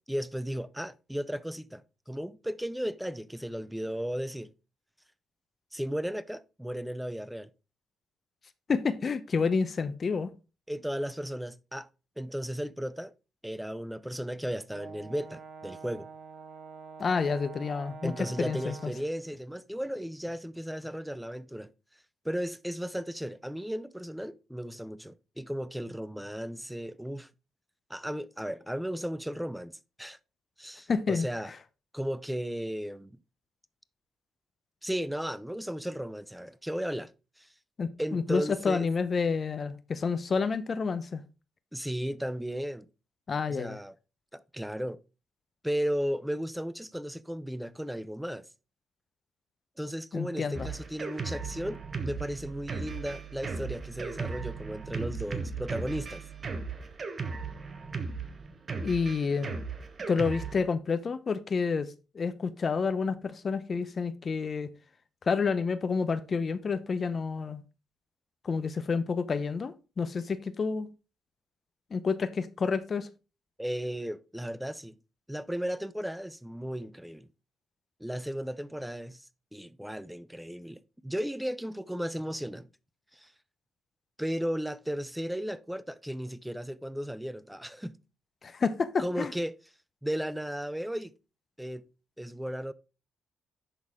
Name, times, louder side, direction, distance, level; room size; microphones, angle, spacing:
voice 1, 0.1-4.5 5.7-7.5 10.7-11.9 12.2-13.1 13.4-16.1 18.0-21.7 22.2-27.3 27.9-30.2 30.6-31.5 31.9-33.2 34.8-37.1 37.4-37.5 38.0-38.9 41.7-42.9 43.5-43.9 44.3-45.0 45.6-48.4 49.8-56.2 73.6-74.9 75.3-77.3 78.0-79.3 79.5-82.7 83.1-83.3 84.2-87.9 89.0-89.5 90.0-91.1 91.6-91.8 92.2-92.7, equal, 5° right, 0.5 m, -35 dB
voice 2, 8.7-10.3 17.0-18.1 18.4-18.9 30.9-31.3 37.8-41.2 43.3-43.8 50.1-50.7 58.8-59.5 60.1-64.7 65.3-67.6 68.4-70.9 71.9-73.1 88.4-89.3, left 5 dB, 40° left, 0.7 m, -29 dB
Brass instrument, 14.7-19.1, right 4 dB, 60° right, 1.4 m, -46 dB
Drum kit, 50.5-60.6, right 4 dB, 40° right, 1.1 m, -37 dB
sound 1, 51.4-56.9, right 10 dB, 75° right, 0.6 m, -47 dB
10.5 x 4.0 x 3.6 m
cardioid pair, 90°, 0 cm